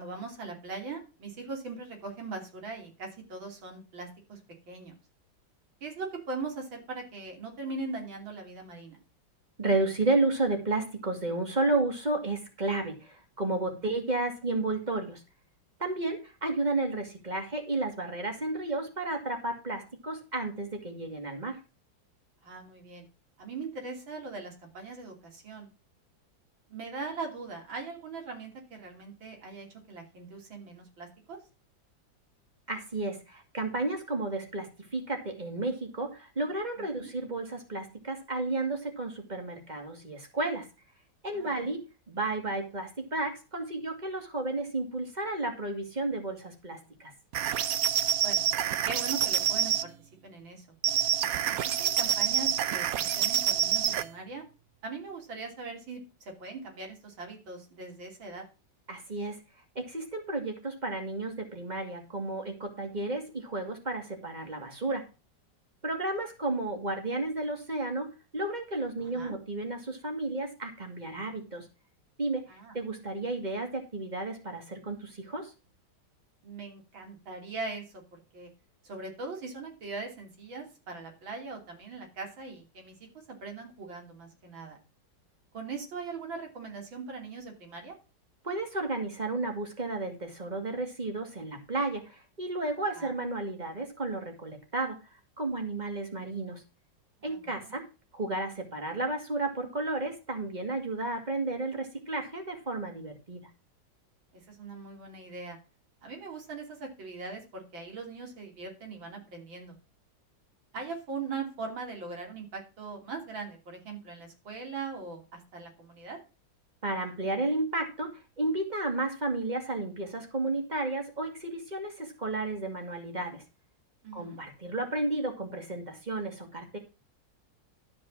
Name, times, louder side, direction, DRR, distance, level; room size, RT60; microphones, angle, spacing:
voice 1, 0.0-4.4 4.7-5.0 5.8-9.0 22.4-23.1 23.4-25.7 26.7-31.4 37.0-37.1 41.3-41.7 48.2-48.6 48.8-49.9 50.2-50.7 51.6-54.4 54.8-58.4 69.0-69.3 72.5-72.8 76.4-78.0 78.3-78.5 78.8-84.8 85.5-88.0 92.9-93.1 97.2-97.7 104.3-105.6 106.0-109.8 110.7-116.2 124.0-124.4, right 4 dB, 90° right, 2 dB, 3.7 m, -40 dB
voice 2, 9.6-15.2 15.8-21.6 32.7-40.7 41.2-47.1 58.9-59.4 59.8-65.1 65.8-68.1 68.3-71.7 72.2-72.4 72.7-75.5 88.4-95.0 95.4-96.6 97.2-97.8 98.1-103.4 116.8-118.1 118.4-123.4 124.1-126.8, right 2 dB, 20° right, 4 dB, 2.4 m, -32 dB
sound 1, 47.3-49.9 50.8-54.1, right 10 dB, 65° right, 1.0 m, -27 dB
12.5 x 5.2 x 6.1 m, 0.31 s
omnidirectional pair, 2.1 m